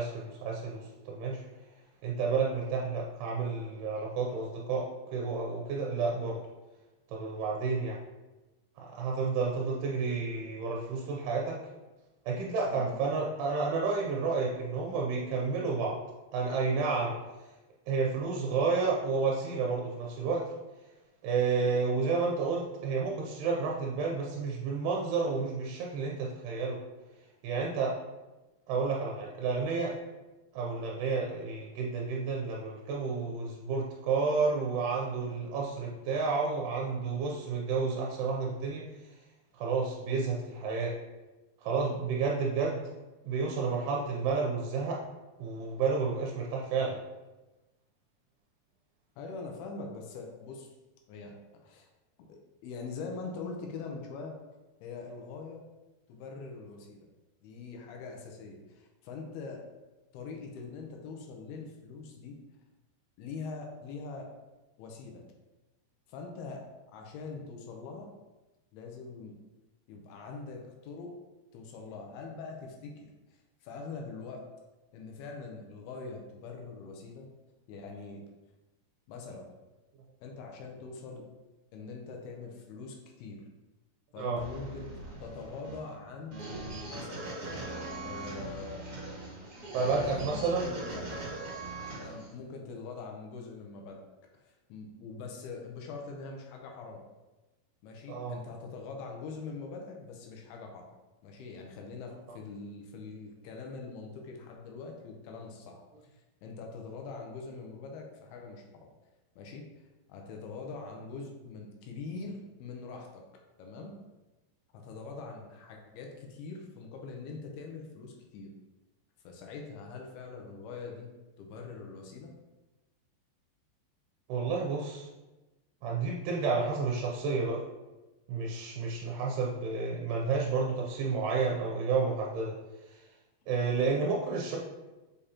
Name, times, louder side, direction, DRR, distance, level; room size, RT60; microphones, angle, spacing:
voice 1, 0.0-1.4 2.0-6.4 7.1-8.0 8.8-11.6 12.3-16.0 16.3-17.2 17.9-20.4 21.2-26.8 27.4-27.9 28.7-29.9 30.5-38.8 39.6-40.9 41.6-42.8 43.3-45.0 45.4-47.0 84.2-84.4 89.7-90.7 98.1-98.4 124.3-125.1 125.8-127.6 128.3-132.6 133.5-134.6, right 4 dB, 80° right, -2 dB, 2.5 m, -31 dB
voice 2, 12.7-13.0 49.2-50.7 51.1-51.9 52.3-54.4 54.8-55.7 56.1-57.1 57.4-59.6 60.1-62.4 63.2-64.3 64.8-65.3 66.1-68.1 68.7-69.4 69.9-71.2 71.5-74.5 74.9-77.3 77.7-78.2 79.1-79.5 80.2-81.3 81.7-83.5 84.1-84.9 85.2-86.4 86.9-87.5 87.9-88.9 89.7-91.2 91.9-94.0 94.3-97.0 97.8-100.9 101.2-105.8 106.1-108.9 109.4-109.6 110.1-113.3 113.6-113.9 114.7-118.5 119.2-122.3, left 4 dB, 75° left, 1 dB, 2.4 m, -43 dB
sound 1, 84.4-92.3, right 2 dB, 35° right, 1.5 m, -41 dB
6.9 x 5.0 x 2.9 m, 1.1 s
omnidirectional pair, 5.1 m